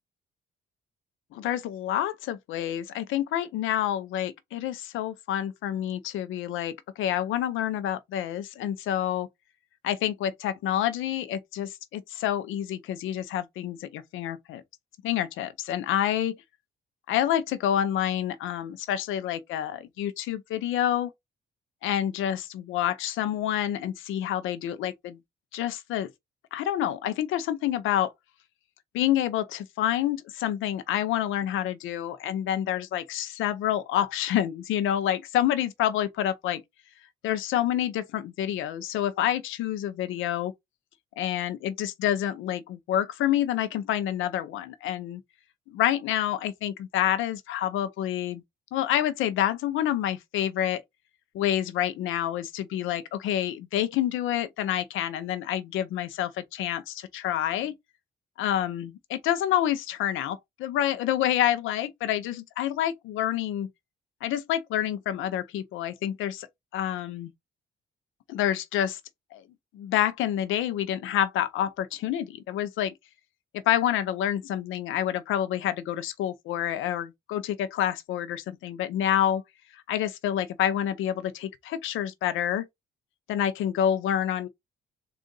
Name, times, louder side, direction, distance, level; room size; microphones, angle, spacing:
voice 1, 1.3-9.3 9.8-14.6 15.0-16.4 17.1-21.1 21.8-25.2 25.5-26.1 26.5-28.1 28.9-36.6 37.2-40.5 41.2-45.2 45.7-48.4 48.7-50.8 51.3-57.8 58.4-63.7 64.2-66.5 66.7-67.3 68.3-69.0 69.3-69.4 69.7-72.9 73.5-79.4 79.7-82.7 83.3-84.5, left 11 dB, 85° left, 0.6 m, -28 dB
3.7 x 2.5 x 3.8 m
cardioid pair, 90°, 20 cm